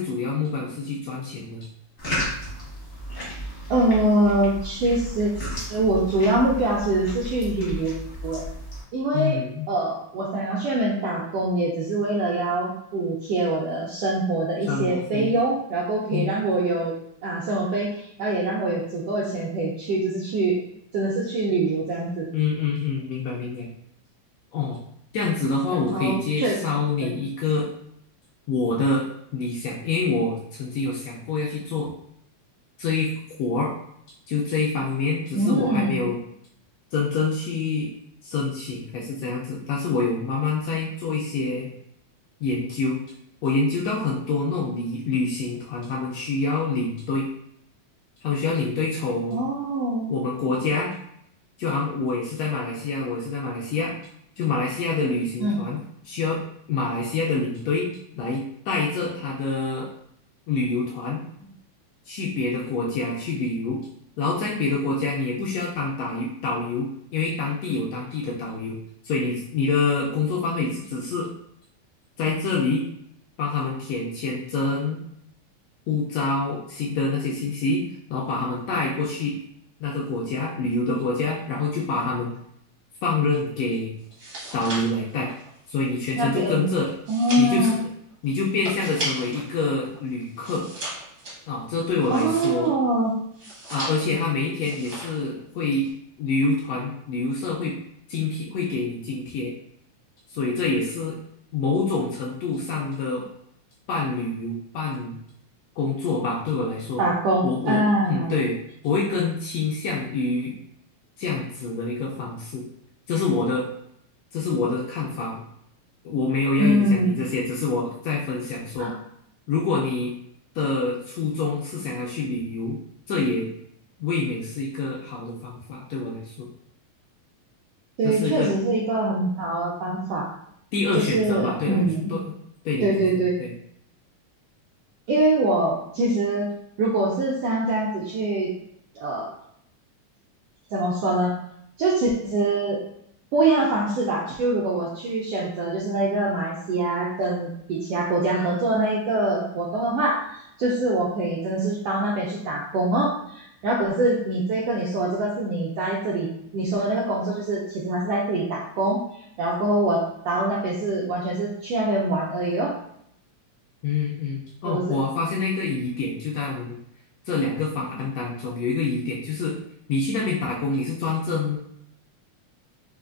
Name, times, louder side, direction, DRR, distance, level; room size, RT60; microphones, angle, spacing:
voice 1, 0.0-1.7 9.1-9.7 14.7-15.4 16.1-16.3 22.3-23.7 24.5-24.8 25.1-27.7 28.5-29.1 29.3-31.9 32.8-33.1 33.4-33.7 34.3-36.2 36.9-37.9 38.2-41.7 42.4-43.0 43.4-47.3 48.2-49.5 50.1-50.9 51.6-54.0 54.4-56.4 56.7-57.9 58.1-59.9 60.5-61.2 62.1-63.8 64.2-68.8 69.0-71.3 72.2-72.8 73.4-75.0 75.9-77.8 78.1-79.3 79.8-82.4 83.0-83.9 84.5-85.3 85.7-86.9 87.4-87.9 88.2-90.7 91.5-92.7 93.7-95.9 96.2-97.8 98.1-99.5 100.3-101.2 101.5-103.3 103.9-105.2 105.8-107.0 107.4-108.6 108.8-110.6 111.2-112.7 113.1-113.7 114.3-115.4 116.0-119.0 119.5-120.1 120.5-122.8 123.1-123.5 124.0-126.5 128.0-128.5 129.9-130.0 130.7-132.4 132.6-133.0 133.4-133.5 163.8-166.8 167.3-169.6 169.9-171.6, left 3 dB, 80° left, -3 dB, 1.5 m, -26 dB
sound 1, 2.0-8.8, equal, 55° left, 0.7 m, -34 dB
voice 2, 3.7-5.3 5.7-7.9 8.2-8.5 8.9-9.4 9.7-17.0 17.2-20.6 20.9-22.3 25.9-26.6 27.0-27.1 35.3-36.0 49.3-50.1 55.4-55.6 86.2-86.7 87.1-87.7 92.1-93.1 107.0-108.4 116.6-117.1 118.8-118.9 128.0-130.3 130.9-132.1 132.8-133.4 135.1-136.5 136.8-138.5 139.0-139.3 140.7-141.3 141.8-142.8 143.3-156.3 156.5-159.0 159.4-162.7 164.6-165.0, right 2 dB, 80° right, -4 dB, 1.3 m, -24 dB
sound 2, 84.0-89.5 89.8-92.9 93.3-94.2 94.6-95.2 95.5-95.9, right 1 dB, 60° right, 0.8 m, -36 dB
4.8 x 2.5 x 2.4 m, 0.71 s
omnidirectional pair, 3.3 m